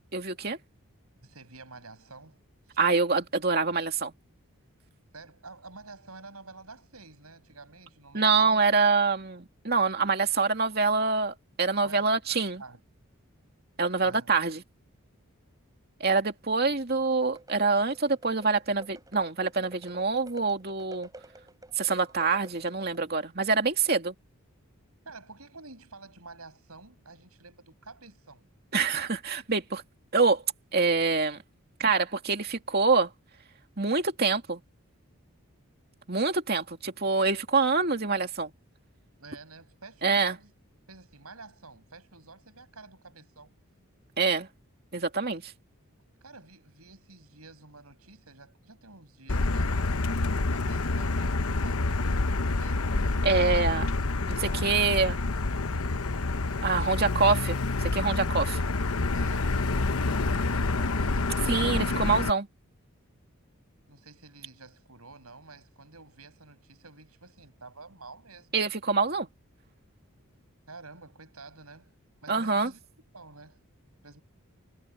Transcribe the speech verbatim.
Eu vi o quê? Você via Malhação? Ah, eu ad- adorava Malhação. Sério? A, a Malhação era a novela das seis, né? Antigamente, não lembro nem Não, da hora. era. Não, a Malhação era novela. Era Ah, novela teen. ah, Era novela da ah. tarde. Era depois do. Era antes ou depois do Vale a Pena Ver. Não, Vale a Pena Ver de novo ou do Sessão da Tarde, já não lembro agora. Mas era bem cedo. Cara, por que quando a gente fala de Malhação, a gente lembra do Cabeção? Bem, por... oh, é... Cara, porque ele ficou muito tempo. Muito tempo. Tipo, ele ficou anos em Malhação. É, né? Fecha os É, olhos, fez assim, Malhação, fecha os olhos, você vê a cara do Cabeção. é. Exatamente. Cara, vi, vi esses dias uma notícia, já, já tem uns dias isso. Não sei se você ouviu essa notícia. É. Não sei o que. Ah, Rondiakoff. Não sei o que é Rondiakoff. Isso. Sim, ele ficou malzão. Não sei se ele já se curou ou não, mas quando eu vi essa notícia, eu vi que, tipo assim, ele tava mal mesmo. Ele ficou malzão. Caramba, coitado, né? Mas mesmo Aham. assim, não, né? Mesmo...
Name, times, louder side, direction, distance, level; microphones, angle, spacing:
voice 1, 0.1-0.6 2.8-4.1 8.1-12.6 13.8-14.6 16.0-21.1 21.8-24.1 28.7-29.8 30.1-30.4 30.7-31.4 31.8-33.1 33.8-34.6 36.1-38.5 40.0-40.4 44.2-44.5 44.9-45.5 53.2-53.8 54.6-55.2 56.6-58.6 61.5-62.5 68.5-69.3 72.3-72.7, right 4 dB, 45° right, 2.5 m, -25 dB
voice 2, 1.2-2.4 2.7-2.8 5.1-8.6 11.8-12.1 12.6-12.8 14.0-14.3 25.1-28.5 39.2-40.6 40.9-43.5 46.2-49.8 50.3-53.3 53.7-53.9 54.2-54.7 56.7-57.1 59.1-62.0 63.9-68.7 70.7-72.0 72.2-72.8 73.1-73.6 74.0-74.2, right 3 dB, 80° right, 7.0 m, -49 dB
sound 1, 17.1-23.1, right 2 dB, 15° right, 4.6 m, -51 dB
Motor vehicle (road), 49.3-62.3, left 3 dB, 75° left, 1.0 m, -28 dB
head